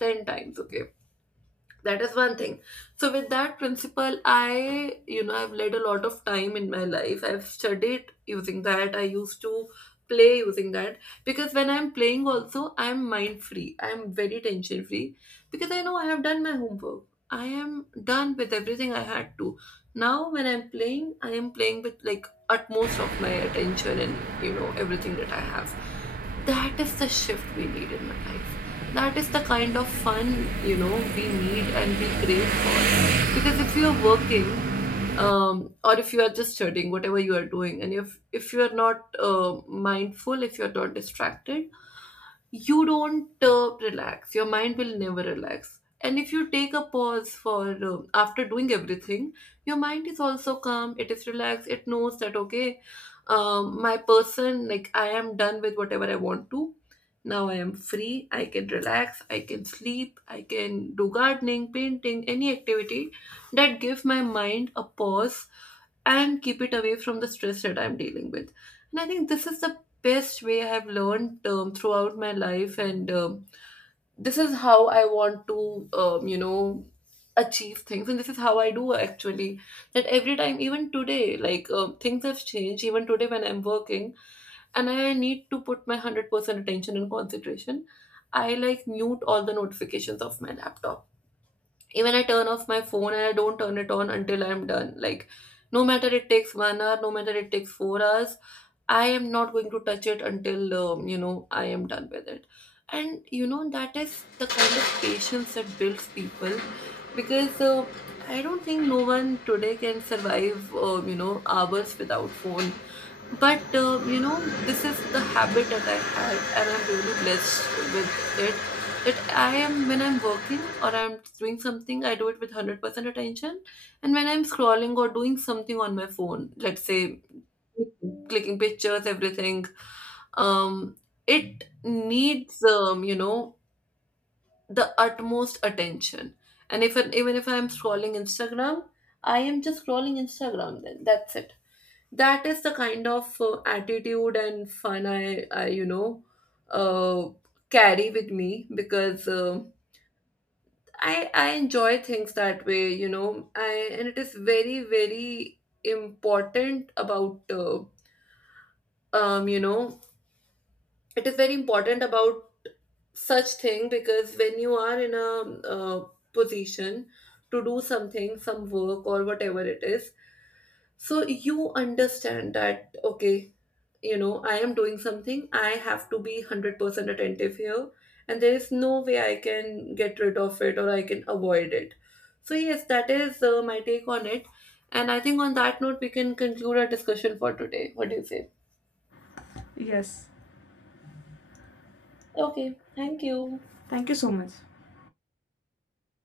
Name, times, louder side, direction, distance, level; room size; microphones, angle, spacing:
voice 1, 0.0-0.9 1.8-17.0 17.3-22.2 22.5-26.1 26.5-34.7 34.9-45.6 46.0-56.7 57.2-65.8 66.1-73.8 74.2-76.8 77.4-87.8 88.3-91.0 91.9-98.6 98.9-107.9 108.2-113.2 113.4-127.2 127.8-130.9 131.3-131.6 131.8-133.5 134.7-136.3 136.7-138.9 139.2-141.5 142.1-146.2 146.7-147.3 147.7-149.7 151.0-155.5 155.8-157.8 159.1-160.0 161.2-162.4 163.2-167.0 167.5-170.1 171.0-173.5 174.0-177.9 178.3-181.9 182.5-184.4 184.9-188.5 192.3-193.6, left 1 dB, 5° left, 0.5 m, -27 dB
sound 1, 22.8-35.3, right 4 dB, 50° right, 0.4 m, -29 dB
sound 2, 104.1-121.0, left 3 dB, 55° left, 0.9 m, -33 dB
voice 2, 189.4-190.2 191.6-191.7 193.9-194.6 195.0-195.1, left 2 dB, 80° left, 0.8 m, -30 dB
3.3 x 2.4 x 2.8 m
head